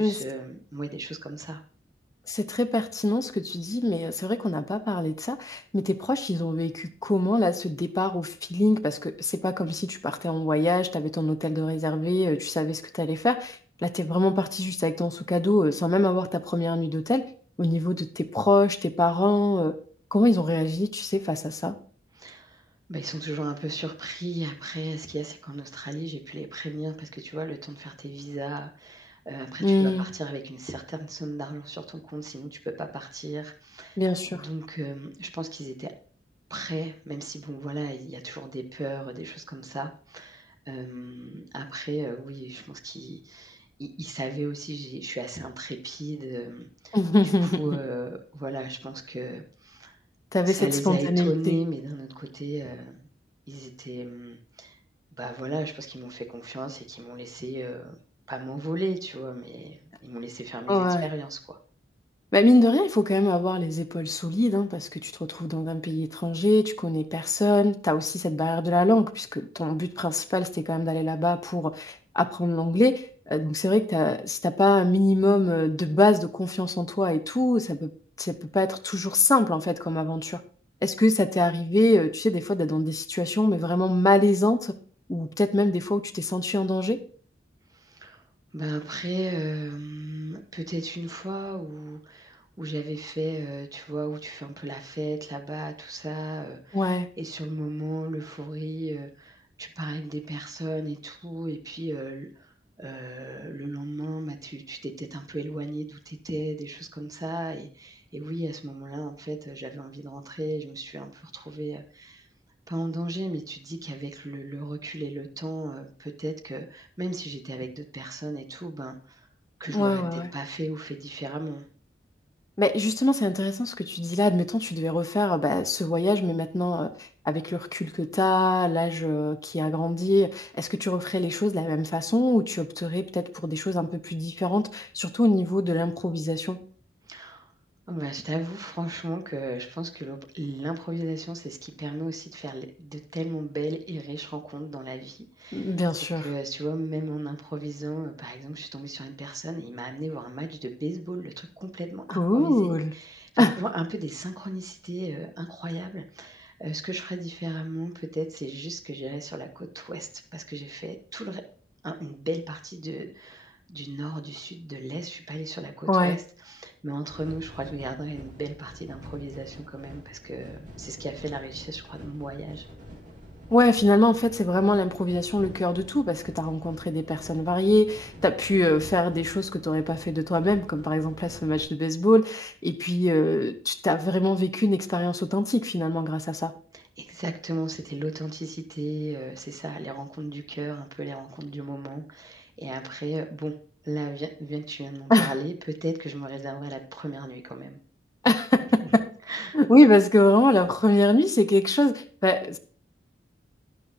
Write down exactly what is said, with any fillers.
Oui, c Je ouais, des choses comme ça. c'est très pertinent ce que tu dis, mais heu, c'est vrai qu'on n'a pas parlé de ça. Mais tes proches, ils ont vécu comment là, ce départ au feeling? Parce que c'est pas comme si tu partais en voyage, tu avais ton hôtel de réservé, heu, tu savais ce que tu allais faire. Là, tu es vraiment partie juste avec ton sac à dos, heu, sans même avoir ta première nuit d'hôtel. Au niveau de tes proches, tes parents, heu, comment ils ont réagi, tu sais, face à ça? Bah, ils sont toujours un peu surpris. Après, ce qu'il y a, c'est qu'en Australie, j'ai pu les prévenir parce que tu vois, le temps de faire tes visas, heu, après tu dois Mmh, partir avec une certaine somme d'argent sur ton compte, sinon tu peux pas partir. bien sûr. Donc hem, je pense qu'ils étaient prêts, même si bon, voilà, il y a toujours des peurs, des choses comme ça. Hem, après, heu, oui, je pense qu'ils ils ils savaient aussi, j'ai je suis assez intrépide, hem, du coup, heu, voilà, je pense que Tu avais ça cette les a étonnés, spontanéité. mais d'un autre côté, heu, ils étaient, mmh, bah, voilà, je pense qu'ils m'ont fait confiance et qu'ils m'ont laissé, heu, pas m'envoler, tu vois? Mais ils m'ont laissé faire mes Ouais. expériences, quoi. Bah, mine de rien, il faut quand même avoir les épaules solides, hein, parce que tu te retrouves dans un pays étranger, tu connais personne, tu as aussi cette barrière de la langue, puisque ton but principal, c'était quand même d'aller là-bas pour apprendre l'anglais. Heu, donc c'est vrai que tu si tu as pas un minimum, heu, de base de confiance en toi et tout, ça peut ça peut pas être toujours simple, en fait, comme aventure. Est-ce que ça t'est arrivé, heu, tu sais, des fois, d'être dans des situations, mais vraiment malaisantes ou peut-être même des fois où tu t'es sentie en danger? Bah, après, hem, peut-être une fois où où j'avais fait, heu, tu vois, où tu fais un peu la fête là-bas, tout ça, heu Ouais. et sur le moment, l'euphorie, heu, tu parles avec des personnes et tout et puis, heu, l heu, le lendemain, bah, tu tu t'es peut-être un peu éloigné d'où tu étais, des choses comme ça et et oui, à ce moment-là, en fait, j'avais envie de rentrer. Je me suis un peu retrouvée, heu, pas en danger, mais tu te dis qu'avec le le recul et le temps, heu, peut-être que même si j'étais avec d'autres personnes et tout, ben, que je Ouais, l'aurais ouais, peut-être ouais. pas fait ou fait différemment. Mais justement, c'est intéressant ce que tu dis là. Admettons, tu devais refaire, bah, ce voyage, mais maintenant, heu, avec le recul que tu as, l'âge, heu, qui a grandi, est-ce que tu referais les choses de la même façon ou tu opterais peut-être pour des choses un peu plus différentes, surtout au niveau de l'improvisation? Ah bah, je t'avoue franchement que je pense que l'imp l'improvisation, c'est ce qui permet aussi de faire les de tellement belles et riches rencontres dans la vie. Bien C'est sûr. que, tu vois, même en improvisant, heu, par exemple, je suis tombée sur une personne et il m'a amenée voir un match de baseball, le truc complètement improvisé. Cool. Enfin, tu vois, un peu des synchronicités, heu, incroyables. Heu, ce que je ferais différemment peut-être, c'est juste que j'irais sur la côte ouest parce que j'ai fait tout le ré un une belle partie de du nord, du sud, de l'est, je suis pas allée sur la côte Ouais. ouest. Mais entre nous, je crois que je garderai une belle partie d'improvisation quand même parce que c'est ce qui a fait la richesse, je crois, de mon voyage. Ouais, finalement, en fait, c'est vraiment l'improvisation le cœur de tout parce que tu as rencontré des personnes variées, tu as pu, heu, faire des choses que tu aurais pas fait de toi-même, comme par exemple là, ce match de baseball et puis, heu, tu tu as vraiment vécu une expérience authentique finalement grâce à ça. Exactement, c'était l'authenticité, heu, c'est ça, les rencontres du cœur, un peu les rencontres du moment et après, heu, bon, là, vient bien que tu viens de m'en parler, peut-être que je me réserverai la première nuit quand même. Oui, parce que vraiment la première nuit, c'est quelque chose bah,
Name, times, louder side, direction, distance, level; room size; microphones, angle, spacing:
voice 1, 0.0-1.6 22.1-22.6 22.9-34.0 34.3-35.9 36.5-47.0 47.4-50.0 50.5-53.1 53.5-54.8 55.2-58.0 58.3-61.6 87.7-88.2 88.5-112.3 112.7-119.3 119.6-121.7 137.1-137.5 137.9-161.4 161.8-172.7 186.7-193.5 193.8-197.8 198.7-199.0 199.3-199.6, right 1 dB, 20° right, 1.1 m, -35 dB
voice 2, 2.3-17.2 17.6-19.7 20.1-21.7 29.6-30.1 34.0-34.4 46.9-47.6 50.3-51.6 60.7-61.1 62.3-77.9 78.2-80.4 80.8-84.7 85.1-87.0 96.7-97.1 119.7-120.3 122.6-136.6 145.5-146.3 152.1-152.9 153.4-153.5 165.9-166.2 173.5-186.5 195.1-195.3 198.2-199.0 199.5-202.6, left 1 dB, 20° left, 0.7 m, -24 dB
sound 1, 167.1-181.6, equal, 45° right, 2.2 m, -46 dB
11.5 x 10.0 x 2.7 m
head